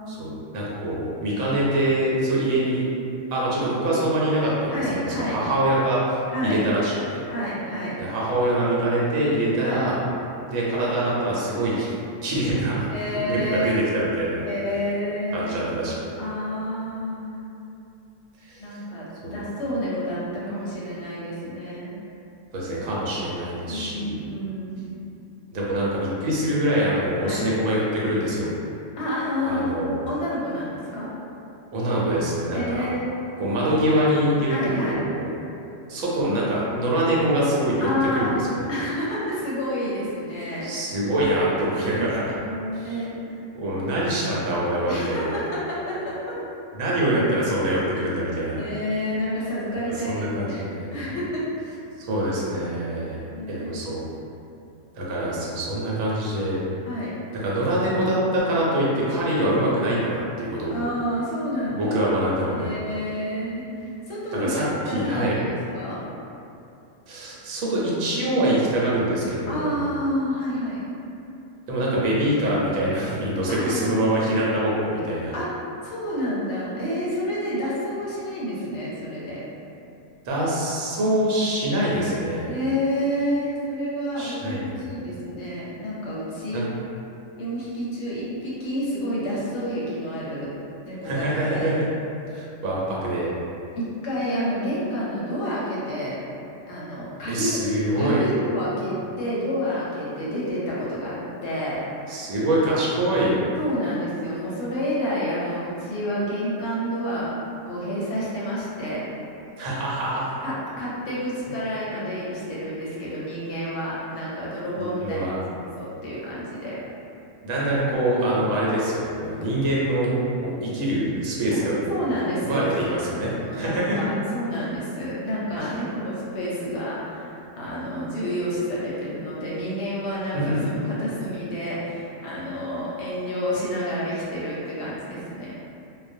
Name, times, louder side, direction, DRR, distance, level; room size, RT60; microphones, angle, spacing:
voice 1, 0.1-2.9 3.3-7.2 8.0-10.0 10.5-11.9 12.2-12.9 13.2-14.5 15.3-16.2 18.4-18.8 19.2-19.4 22.5-24.2 25.5-28.5 29.5-30.0 31.7-32.8 33.4-35.3 35.9-38.7 40.6-42.4 42.7-43.0 43.5-45.4 46.8-48.6 50.1-50.9 52.1-53.2 53.5-54.0 54.9-56.6 57.4-60.8 61.7-62.7 64.3-65.4 67.1-69.8 71.7-75.3 80.2-82.5 84.2-85.0 86.5-86.6 91.0-91.9 92.3-93.3 97.3-98.2 102.1-103.4 109.6-110.3 114.8-115.4 117.4-120.2 120.4-122.0 122.4-124.0 125.6-125.7 130.3-131.0, right 1 dB, 80° right, -6 dB, 1.0 m, -24 dB
voice 2, 4.7-5.4 6.3-6.6 7.3-7.9 9.6-9.9 12.8-13.9 14.4-15.8 16.2-17.5 18.6-22.0 23.7-25.0 27.2-27.4 29.0-31.1 32.5-33.2 34.5-35.0 37.8-38.4 38.7-40.7 41.9-43.1 44.9-46.3 48.6-51.4 53.3-53.8 56.8-57.1 60.7-62.0 62.5-66.0 69.5-70.8 73.5-74.0 75.3-75.5 75.8-79.4 82.5-86.7 87.4-90.5 90.9-91.7 93.8-96.2 96.7-97.6 97.9-101.8 103.6-107.3 107.6-109.0 110.4-115.3 115.8-116.8 121.5-122.7 123.0-130.6 130.8-135.5, equal, 65° left, -7 dB, 0.8 m, -29 dB
2.3 x 2.1 x 2.5 m, 2.7 s
omnidirectional pair, 1.4 m